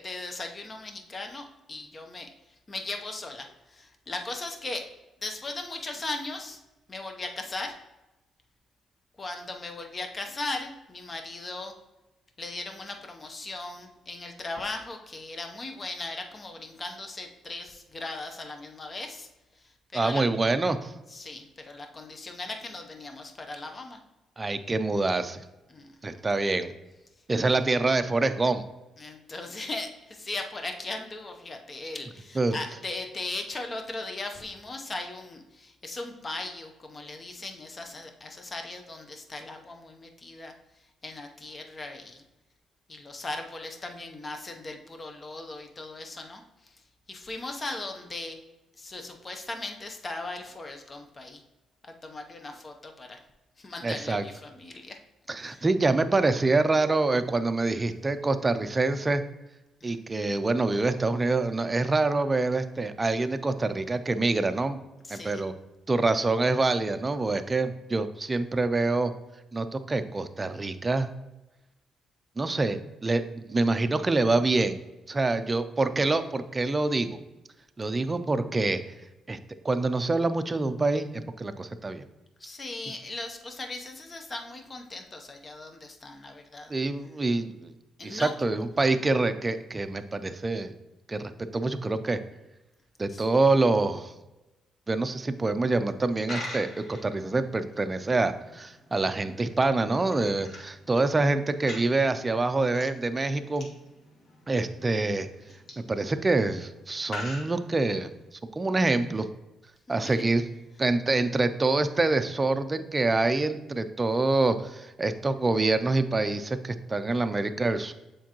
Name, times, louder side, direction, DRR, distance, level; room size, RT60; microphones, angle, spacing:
voice 1, 0.0-2.3 2.7-4.9 5.2-6.6 6.9-7.8 9.2-11.8 12.4-19.3 19.5-20.2 21.1-24.0 25.7-26.2 27.5-27.6 29.0-40.5 41.0-42.2 42.9-46.8 47.1-48.4 48.8-51.4 52.0-53.2 53.6-55.0 55.4-55.6 59.8-60.3 65.0-65.4 82.4-86.7 88.0-88.3 93.1-93.4 104.6-104.8 109.9-110.3, left 2 dB, 30° left, 4 dB, 0.9 m, -38 dB
voice 2, 19.9-20.9 24.4-25.4 26.0-26.7 27.3-28.6 32.4-32.5 53.8-54.2 55.3-59.2 59.8-64.8 65.1-65.5 65.9-69.1 69.5-71.1 72.4-74.8 75.1-77.2 77.8-78.8 79.3-79.4 79.6-82.0 86.7-87.7 88.0-90.7 91.1-92.2 93.0-94.1 94.9-103.7 104.5-105.3 105.8-108.1 108.6-109.3 109.9-110.5 110.8-117.9, right 3 dB, 25° right, 9 dB, 0.5 m, -26 dB
Coin (dropping), 96.0-108.3, left 1 dB, 50° left, 1.8 m, -45 dB
7.1 x 4.5 x 3.0 m, 1.0 s
cardioid pair, 90°, 0 cm